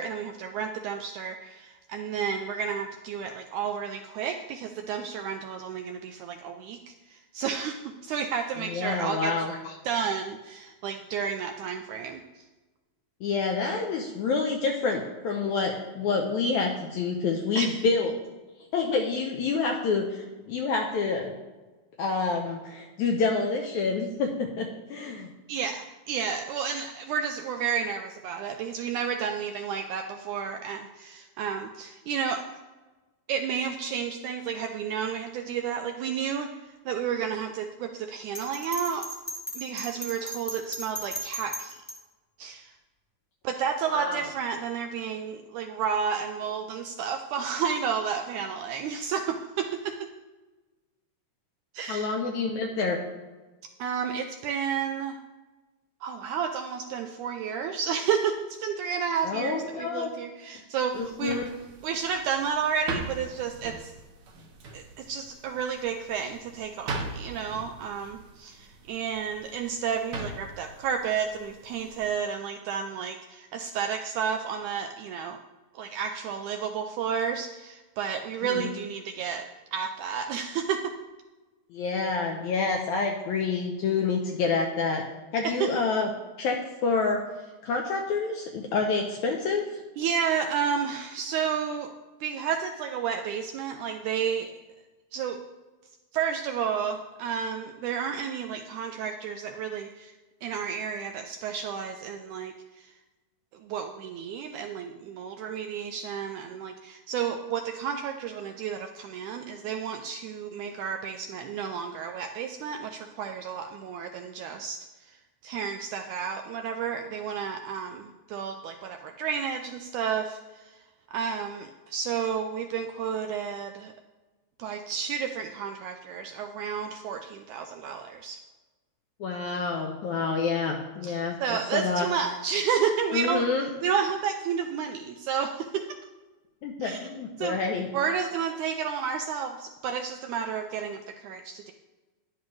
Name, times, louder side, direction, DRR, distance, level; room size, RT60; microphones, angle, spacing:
voice 1, 0.0-6.8 7.1-9.4 9.8-12.4 17.5-17.8 25.5-32.6 33.3-39.1 39.5-41.8 42.4-42.7 43.4-50.0 51.7-52.1 53.8-55.2 56.0-61.4 61.8-63.9 64.7-75.4 75.7-79.4 79.7-80.9 85.4-85.7 90.0-91.9 92.2-94.5 95.1-95.4 96.1-100.1 100.4-102.9 103.6-114.8 115.1-115.2 115.4-120.7 121.1-123.9 124.6-128.4 131.0-136.0 136.8-137.1 137.4-137.6 137.9-141.7, right 7 dB, 90° right, 5 dB, 1.7 m, -31 dB
voice 2, 8.6-9.7 13.2-18.1 18.7-21.3 22.0-25.3 43.9-44.2 51.9-53.0 59.2-60.1 60.9-61.5 78.4-78.7 81.7-85.0 85.3-86.1 86.4-87.2 87.6-89.8 129.2-132.1 133.1-133.7 136.6-137.9, left 4 dB, 80° left, 2 dB, 1.8 m, -28 dB
Bell, 38.3-41.9, equal, 25° left, 0.6 m, -36 dB
sound 1, 60.9-72.1, right 2 dB, 70° right, 1.2 m, -41 dB
11.0 x 10.5 x 3.1 m, 1.2 s
omnidirectional pair, 4.0 m